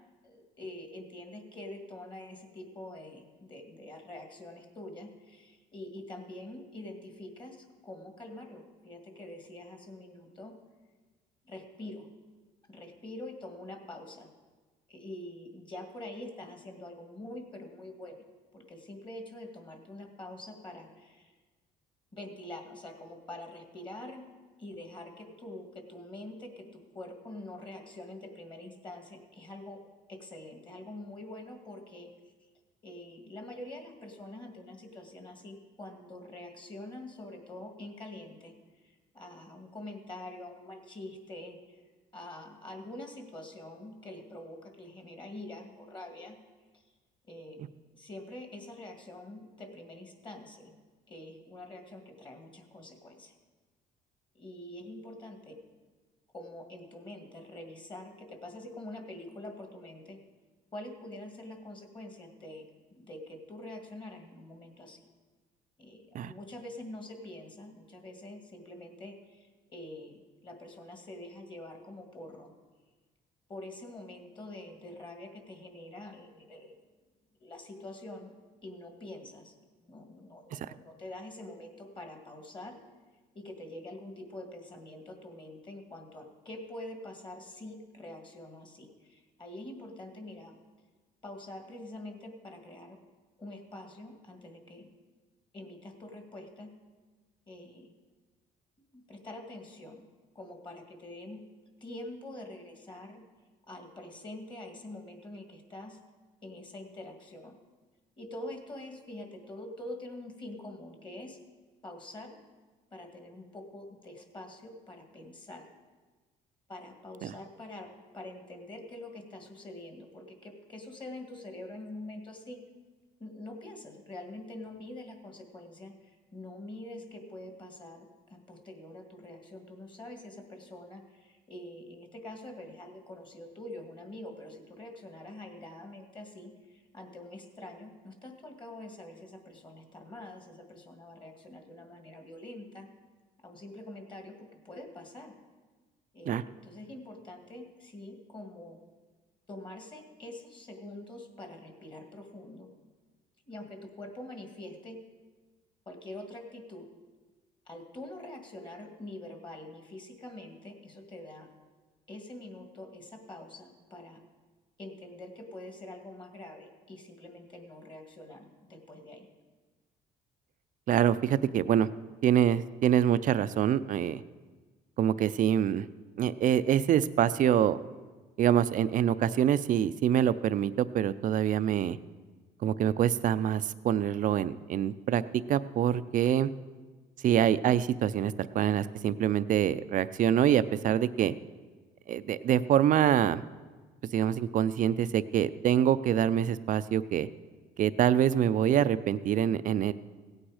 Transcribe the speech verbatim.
eh, entiendes qué detona ese tipo de, de, de reacciones tuyas y, y también identificas cómo calmarlo. Fíjate que decías hace un minuto, respiro, respiro y tomo una pausa. Y ya por ahí estás haciendo algo muy, pero muy bueno, porque el simple hecho de tomarte una pausa para ventilar, o sea, como para respirar y dejar que tu, que tu mente, que tu cuerpo no reaccionen de primera instancia, es algo excelente, es algo muy bueno porque eh, la mayoría de las personas ante una situación así, cuando reaccionan sobre todo en caliente a un comentario, a un mal chiste, a alguna situación que les provoca, que les genera ira o rabia, eh, siempre esa reacción de primera instancia es una reacción que trae muchas consecuencias. Y es importante, como en tu mente, revisar, que te pase así como una película por tu mente, cuáles pudieran ser las consecuencias de, de que tú reaccionaras en un momento así. Eh, muchas veces no se piensa, muchas veces simplemente Eh, la persona se deja llevar como por, por ese momento de, de rabia que te genera eh, la situación y no piensas, no, no, no, no te das ese momento para pausar y que te llegue algún tipo de pensamiento a tu mente en cuanto a qué puede pasar si reacciono así. Ahí es importante, mira, pausar precisamente para crear un espacio antes de que emitas tu respuesta, eh, prestar atención como para que te den tiempo de regresar al presente, a ese momento en el que estás en esa interacción. Y todo esto es, fíjate, todo, todo tiene un fin común, que es pausar para tener un poco de espacio para pensar, para pausar, para, para entender qué es lo que está sucediendo, porque ¿qué, qué sucede en tu cerebro en un momento así? No piensas, realmente no mides las consecuencias, no mides qué puede pasar posterior a tu reacción. Tú no sabes si esa persona, eh, en este caso es alguien conocido tuyo, es un amigo, pero si tú reaccionaras airadamente así ante un extraño, no estás tú al cabo de saber si esa persona está armada, si esa persona va a reaccionar de una manera violenta a un simple comentario, porque puede pasar. Eh, entonces es importante, sí, como tomarse esos segundos para respirar profundo, y aunque tu cuerpo manifieste cualquier otra actitud, al tú no reaccionar ni verbal ni físicamente, eso te da ese minuto, esa pausa para entender que puede ser algo más grave y simplemente no reaccionar después de ahí. Claro, fíjate que, bueno, tienes, tienes mucha razón, eh, como que sí, mm, e- e- ese espacio, digamos, en, en ocasiones sí, sí me lo permito, pero todavía me, como que me cuesta más ponerlo en, en práctica porque sí hay, hay situaciones tal cual en las que simplemente reacciono y a pesar de que eh, de, de forma, pues digamos, inconsciente sé que tengo que darme ese espacio, que, que tal vez me voy a arrepentir en, en el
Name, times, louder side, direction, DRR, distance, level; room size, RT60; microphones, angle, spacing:
voice 1, 0.2-10.6 11.4-12.1 12.7-14.3 14.9-18.2 18.5-21.3 22.1-24.3 24.6-29.8 30.1-32.1 32.8-38.5 38.8-41.8 42.1-46.4 46.7-46.8 47.3-50.7 51.1-53.3 54.3-55.6 56.3-60.2 60.7-65.1 65.8-72.5 73.5-76.8 77.4-78.3 78.6-82.8 83.4-90.6 91.2-93.0 93.4-94.9 95.5-96.7 97.5-97.9 98.9-100.0 100.4-101.4 101.8-103.2 103.7-106.0 106.4-107.6 108.2-111.4 111.8-112.4 112.9-115.6 116.7-122.6 123.2-142.9 143.4-145.3 146.1-148.8 149.5-152.7 153.5-155.0 155.9-156.9 157.7-161.5 162.1-164.2 164.8-169.3, left 1 dB, 30° left, 4 dB, 1.9 m, -45 dB
voice 2, 170.9-171.9 172.2-174.2 175.0-175.9 176.2-177.8 178.4-182.0 182.6-185.2 185.5-186.5 187.2-191.3 192.1-193.4 194.1-197.3 197.8-199.9, right 10 dB, 50° right, 14 dB, 0.5 m, -25 dB
16.5 x 8.9 x 4.9 m, 1.3 s
cardioid pair, 110°, 17 cm